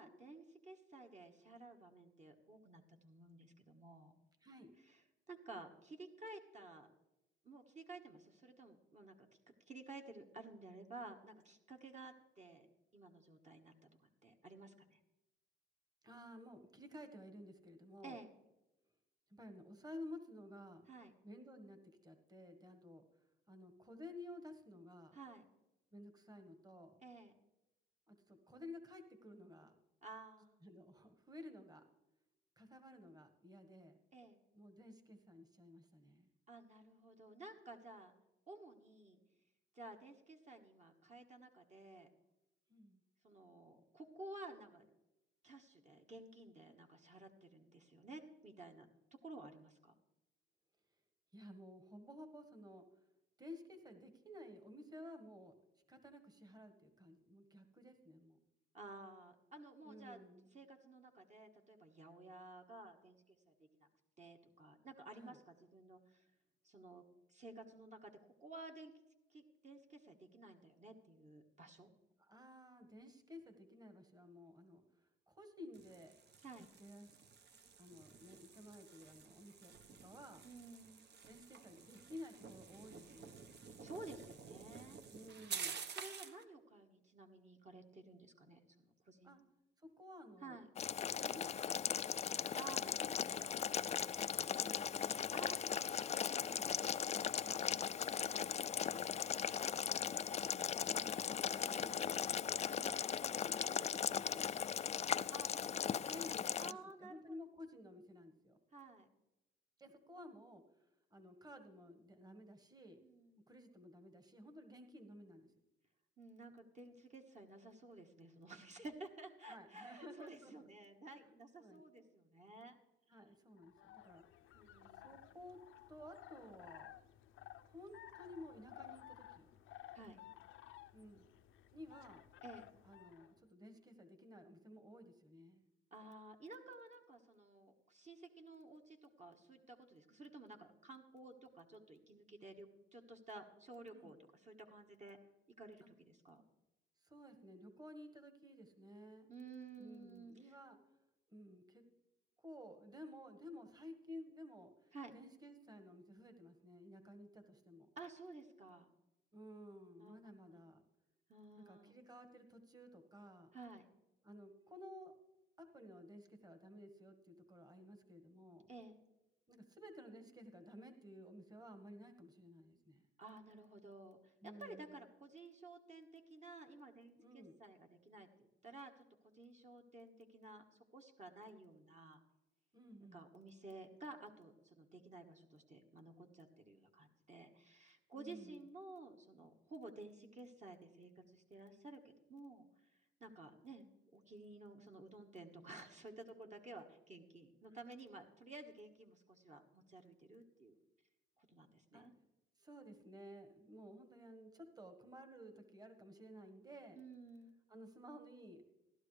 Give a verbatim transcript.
電子決済で支払う場面って多くなったと思うんですけども、はい。なんか切り替えたもう切り替えてます？それとも、もうなんかきっか切り替えてるあるんであれば、なんかきっかけがあって、今の状態になったとかってありますかね？ああ、もう切り替えてはいるんですけれども、ええ、やっぱりね、お財布持つのがはい、面倒になってきちゃって、で、あと、あの、小銭を出すのがはい、めんどくさいのと、ええ。あと、そ小銭が返ってくるのが、ちああ、あの、増えるのが、かさばるのが嫌で、ええ。もう電子決済にしちゃいましたね。あ、なるほど。なんかじゃあ、主に、じゃあ電子決済に今変えた中で、うん。その、ここはなんかキャッシュで、現金でなんか支払ってるんですよね、みたいなところはありますか？いや、もうほぼほぼその、電子決済できないお店はもう仕方なく支払うっていう感じ、もう逆ですね、もう。ああ、あの、もううじゃあ、ん。生活の中で、例えば八百屋が電子決済できなくてとか、なんかありはい。ますか？自分のその生活の中で、ここは電気き電子決済できないんだよねっていう場所？ああ、電子決済できない場所はもう、あの、個人ではい。やってらあの、ね、営まれているあの、お店とかは、うーん、電子決済できないところ多いですね。そうですよね。うん。それは何を買いにちなみに行かれてるんですかね？その個人あ、そこはあの、はい。お洋服とかそういうああ、なるほど。お洋服とかああ、そういうのに関してああ、ってほんとになるほど。もう個人のお店なんですよ。はい。で、そこはもう、あの、カードもでダメだし、うん。クレジットもダメだし、ほんとに現金のみなんです。うん、なんか電子決済なさそうですね、そのお店。はい。そうでそうなんです。すよね。ないなさそうなんです。そうですよね。はい、そうなんですよ。だから、うん。そこと、あとは、ほんとにもう田舎に行った時、はい。うん、には、ええ。あの、ちょっと電子決済できないお店も多いですよね。ああ、田舎はなんかその、親戚のお家とかそういったことですか？それともなんか観光とかちょっと息抜きで、りょちょっとした小旅うん。行とかそういった感じで行かれるあ、時ですか？そうですね、旅行に行った時ですね。うーうん、ん、には、うん、結構、でもでも最近でもはい。電子決済のお店増えてますね、田舎に行ったとしても。あ、そうですか。うん、まだあまだ、あ、なんか切り替わってる途中とか、はい。あの、このアプリの電子決済はダメですよっていうところはありますけれども、ええ。なんか全ての電子決済がダメっていうお店はあんまりないかもしれないですね。ああ、なるほど。うやっぱりだからん、個人商店的な、今電子決うん、済ができないって言ったら、ちょっと個人商店的な、そこしかないような、うんうん。なんかお店が、あとそのできない場所として、ま、残っちゃってるような感じで、ごう自身ん。もそのほぼ電子決済で生活してらっしゃるけども、なんかね、お気に入りのそのうどん店とかそういったところだけは現金のために、ま、とりあえず現金も少しは持ち歩いてるっていうことなんですあ、ね。そうですね。もう本当にあの、ちょっと困る時があるかもしれないんうーで、ん。あの、スマホに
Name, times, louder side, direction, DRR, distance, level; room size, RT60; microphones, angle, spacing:
voice 1, 0.0-4.1 4.9-5.0 5.3-6.9 7.4-9.3 9.7-12.7 12.9-15.0 18.0-18.3 20.9-21.1 25.1-25.4 27.0-27.3 30.0-30.6 34.1-34.4 36.5-38.1 38.5-39.2 39.7-42.1 43.2-44.9 45.4-48.9 49.2-49.9 58.7-60.2 60.5-63.9 64.2-66.3 66.6-67.0 67.3-68.1 68.4-68.9 69.3-71.9 76.4-76.7 80.4-81.0 83.8-85.0 86.0-89.3 90.4-90.7 92.5-92.9 93.6-93.8 95.3-96.3 99.5-99.9 102.7-103.1 105.3-106.3 106.6-107.4 108.7-109.1 113.0-113.4 116.2-122.8 124.5-125.1 129.9-130.2 132.4-132.7 135.9-145.2 145.6-146.4 149.3-150.5 154.9-155.1 157.9-158.9 160.0-160.2 160.5-160.6 161.3-162.0 163.5-163.9 168.7-169.0 173.2-178.3 178.6-179.0 179.3-182.2 183.0-193.9 194.1-200.8 201.4-202.1 206.9-207.5, right 2 dB, 35° right, 3 dB, 1.5 m, -54 dB
voice 2, 16.0-18.2 19.3-20.9 21.2-23.0 23.5-25.2 25.9-27.0 28.1-29.7 30.6-31.8 32.6-33.9 34.5-36.3 42.7-43.0 51.3-52.8 53.4-55.5 55.9-58.4 59.8-60.5 65.1-65.4 72.2-74.8 75.3-76.1 76.8-77.2 77.8-80.4 81.2-83.4 85.1-85.9 89.2-89.4 89.8-90.6 91.0-95.2 96.4-99.2 99.6-102.6 103.4-104.7 105.8-108.6 109.8-110.6 111.1-113.0 113.5-115.5 119.5-120.7 121.2-121.3 121.6-121.8 123.1-124.2 125.0-125.6 125.9-127.0 127.7-129.5 130.9-131.3 131.7-132.2 132.8-135.6 143.9-144.1 147.0-149.3 149.8-150.8 151.3-151.8 152.4-157.9 159.3-160.8 161.6-163.5 164.2-165.1 165.6-168.7 169.5-173.0 174.4-174.9 177.2-177.6 182.7-183.3 188.2-188.6 201.9-202.0 202.6-207.0 207.7-208.7, left 1 dB, 20° right, 6 dB, 1.5 m, -55 dB
sound 1, 75.7-86.4, right 6 dB, 60° right, 1.1 m, -51 dB
Boiling, 90.8-106.7, left 8 dB, 35° left, 0.4 m, -38 dB
sound 2, 123.6-133.3, left 13 dB, 80° left, 0.6 m, -57 dB
15.0 x 12.0 x 3.3 m, 0.92 s
cardioid pair, 90°, 20 cm